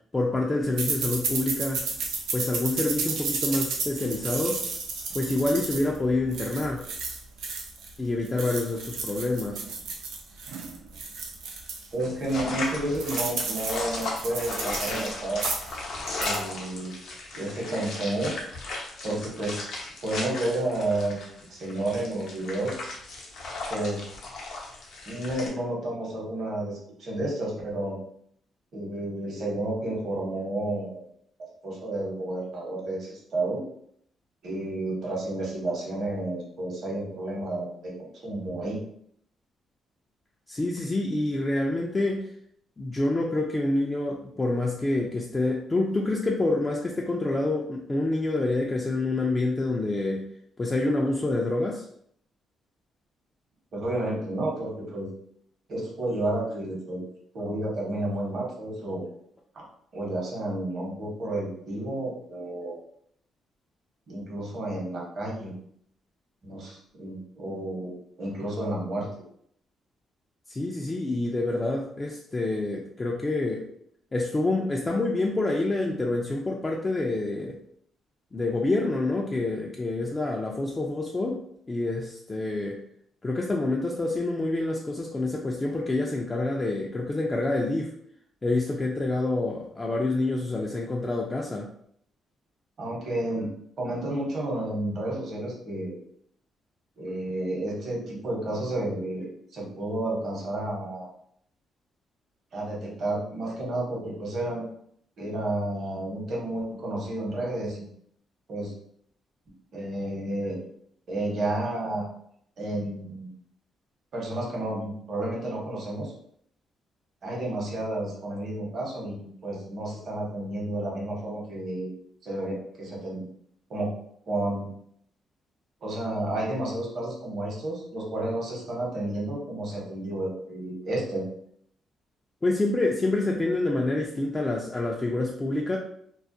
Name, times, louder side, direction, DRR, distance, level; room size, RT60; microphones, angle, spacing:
voice 1, 0.1-1.8 2.3-4.6 5.1-6.9 8.0-9.6 40.5-42.3 42.8-50.3 50.6-51.8 70.5-73.7 74.1-77.6 78.3-81.4 81.7-82.8 83.2-87.9 88.4-91.7 132.4-135.8, left 2 dB, 25° left, -1 dB, 0.3 m, -27 dB
sound 1, 0.8-7.9 8.2-11.9 12.3-12.4 12.6-15.1 15.3-15.8 16.1-16.4, right 4 dB, 90° right, 0.4 m, -32 dB
voice 2, 11.9-15.4 16.2-16.9 17.3-18.3 19.0-22.8 23.7-24.0 25.0-28.0 28.7-31.0 31.6-33.6 34.4-38.8 53.7-55.1 55.7-57.0 57.3-59.1 59.5-59.6 59.9-62.8 64.1-65.5 66.4-69.1 92.8-93.5 93.8-96.0 97.0-101.1 102.5-104.7 105.2-107.9 108.5-108.7 109.7-110.6 111.1-112.0 112.6-113.3 114.1-116.1 117.2-121.9 122.2-123.3 123.7-123.9 124.3-124.7 125.8-131.2, right 1 dB, 55° right, -3 dB, 0.9 m, -31 dB
sound 2, 12.0-25.5, left 2 dB, 75° left, 0.6 m, -36 dB
2.3 x 2.1 x 2.6 m, 0.67 s
cardioid pair, 90°, 0 cm